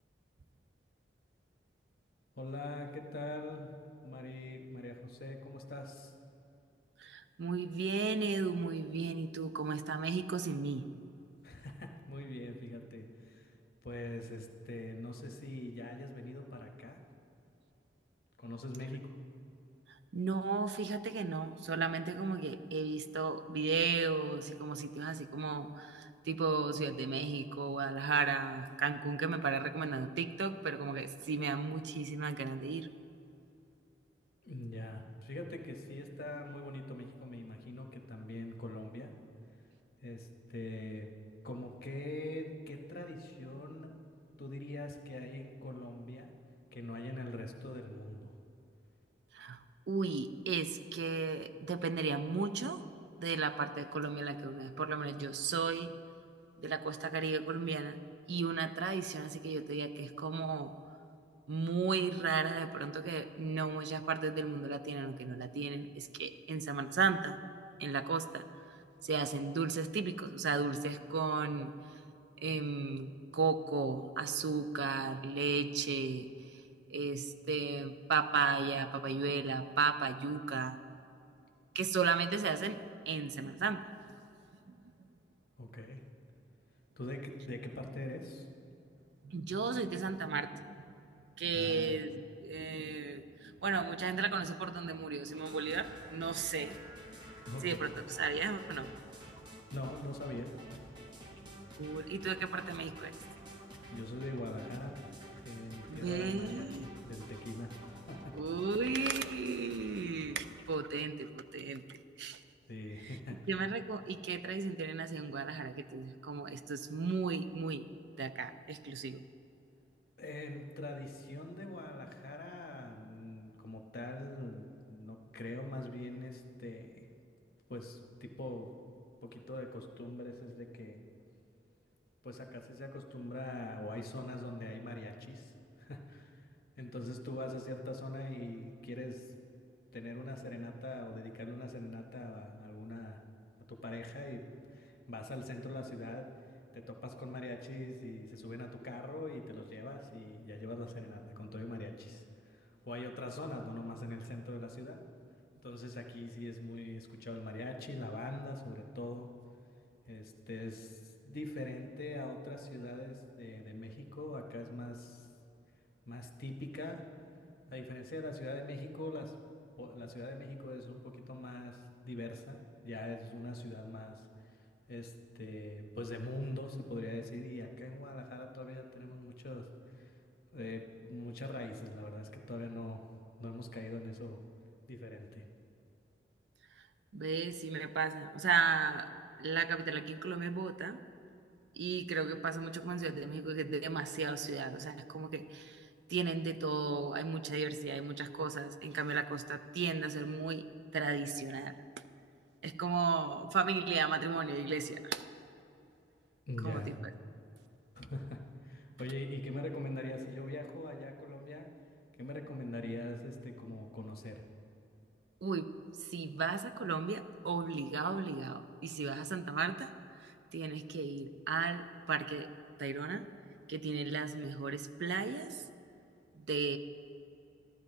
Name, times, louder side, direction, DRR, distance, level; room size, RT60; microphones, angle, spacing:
voice 1, 2.4-3.7 4.0-6.1 11.4-13.5 13.8-17.0 18.4-19.1 34.4-39.1 40.0-41.1 41.4-44.0 44.4-46.3 46.7-48.3 85.6-86.0 87.0-88.5 91.5-91.9 97.5-97.9 99.7-100.5 103.9-105.0 105.4-108.2 112.7-113.4 120.2-127.0 127.7-128.7 129.2-131.0 132.2-136.3 136.8-139.3 139.9-143.2 143.7-144.4 144.7-146.3 146.7-152.2 152.5-155.0 155.6-159.3 160.1-165.3 166.1-167.0 167.7-169.3 169.8-172.6 172.8-174.3 174.9-180.1 180.5-183.0 183.4-184.4 184.9-185.5 206.5-207.0 208.0-211.7 212.2-214.4, left 1 dB, 55° left, 4 dB, 0.8 m, -43 dB
voice 2, 7.0-10.8 20.1-32.9 49.3-49.6 49.9-52.8 53.2-55.9 56.6-58.0 58.3-60.7 61.5-67.4 67.8-68.7 69.0-72.0 72.4-76.6 76.9-80.8 81.7-82.8 83.1-83.8 84.7-85.1 89.2-90.7 91.4-96.8 97.6-98.9 101.8-103.1 105.9-106.9 108.3-112.4 113.5-117.9 118.2-119.2 187.1-189.1 189.4-191.0 191.8-200.7 200.9-201.7 202.6-205.2 206.6-206.8 215.4-215.7 216.0-219.9 220.2-222.5 222.8-223.3 223.7-225.6 226.3-226.8, right 5 dB, 75° right, 11 dB, 0.4 m, -35 dB
sound 1, 95.3-110.6, right 1 dB, 25° right, 0.9 m, -51 dB
14.0 x 12.0 x 2.7 m, 2.7 s
head